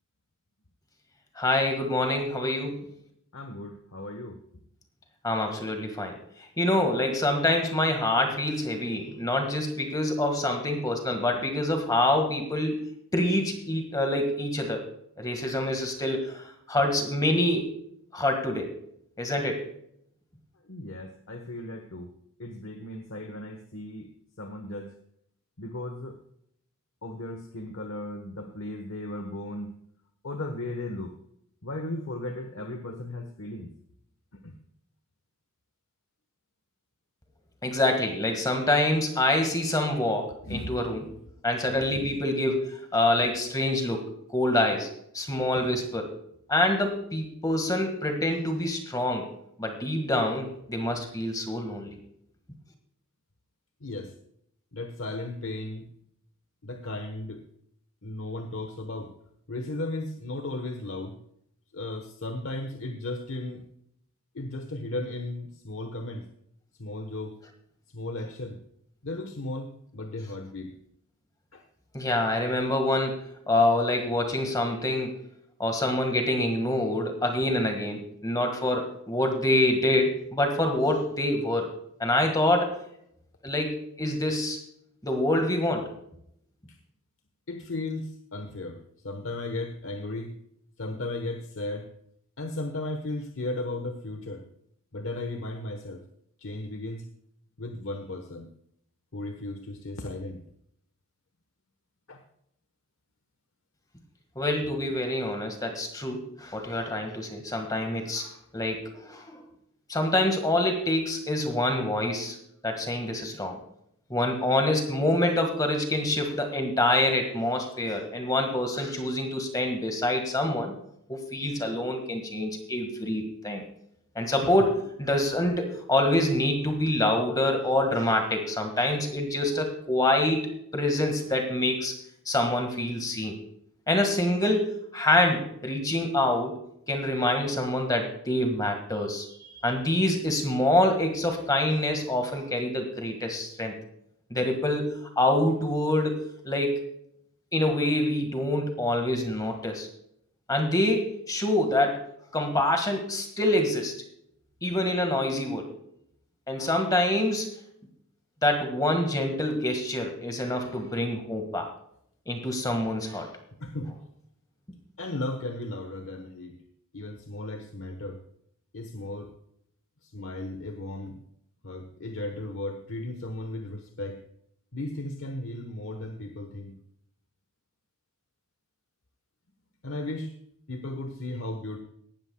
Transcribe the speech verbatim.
Hi, good morning. How are you? I'm good. How are you? I'm absolutely fine. You know, like sometimes my heart feels heavy, not just because of something personal, but because of how people treat each, uh, like each other. Racism is still hurts many hurt today, isn't it? Yes, I feel that too. It's break me inside when I see someone judge because of their skin color, the place they were born, or the way they look. Why do we forget that every person has feelings? Exactly. Like sometimes I see some walk into a room and suddenly people give uh, like strange look, cold eyes, small whisper, and the pe- person pretend to be strong, but deep down they must feel so lonely. Yes, that silent pain, the kind no one talks about. Racism is not always loud. Uh, sometimes it just in it just hidden in small comments, small jokes, small action. They look small, but they hurt big. Yeah, I remember one uh, like watching something or someone getting ignored again and again, not for what they did, but for what they were. And I thought, like, is this the world we want? It feels unfair. Sometimes I get angry, sometimes I get sad, and sometimes I feel scared about the future. But then I remind myself change begins with one person who refused to stay silent. Well, to be very honest, that's true what you are trying to say. Sometimes it's like, sometimes all it takes is one voice that's saying this is wrong. One honest moment of courage can shift the entire atmosphere, and one person choosing to stand beside someone who feels alone can change everything. And support doesn't always need to be louder or dramatic. Sometimes it's just a quiet presence that makes someone feel seen. And a single hand reaching out can remind someone that they matters. And these small acts of kindness often carry the greatest strength. They ripple outward, like in a way we don't always notice. And they show that compassion still exists, even in a noisy world. And sometimes that one gentle gesture is enough to bring hope back into someone's heart. And love can be louder than hate. Even small acts matter. A small smile, a warm hug, a gentle word, treating someone with respect. These things can heal more than people think. And I wish people could see how beautiful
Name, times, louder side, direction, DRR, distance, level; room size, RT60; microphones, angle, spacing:
voice 1, 1.4-2.9 5.2-12.8 13.1-14.8 15.2-17.7 18.1-18.8 19.2-19.7 37.6-41.0 41.4-46.1 46.5-49.3 49.6-52.0 71.9-75.2 75.6-82.7 83.4-84.6 85.0-85.9 104.3-109.4 109.9-112.4 112.6-113.6 114.1-120.7 121.1-123.6 124.1-131.9 132.2-133.3 133.9-136.6 136.9-143.7 144.3-146.8 147.5-149.9 150.5-152.0 152.3-153.9 154.6-155.7 156.5-157.5 158.4-161.7 162.3-163.3, left 1 dB, 15° left, 4 dB, 1.7 m, -26 dB
voice 2, 3.3-4.4 20.7-22.1 22.4-24.1 24.4-24.9 25.6-26.2 27.0-29.7 30.2-31.1 31.6-33.7 34.4-34.5 40.4-40.7 41.9-42.2 45.5-45.8 53.8-54.1 54.7-55.9 56.6-57.4 58.0-59.1 59.5-61.2 61.7-63.6 64.3-66.3 66.8-67.4 67.9-68.6 69.0-70.7 71.5-71.6 86.7-86.8 87.5-90.3 90.8-91.9 92.4-94.4 94.9-96.0 96.4-97.0 97.6-98.5 99.1-100.4 102.1-102.2 124.4-124.5 163.6-163.9 165.0-166.6 166.9-168.2 168.7-169.3 170.0-171.2 171.6-174.2 174.7-176.8 179.8-180.3 180.7-181.8, left 2 dB, 65° left, 5 dB, 1.1 m, -35 dB
18.0 x 13.0 x 2.3 m, 0.70 s
head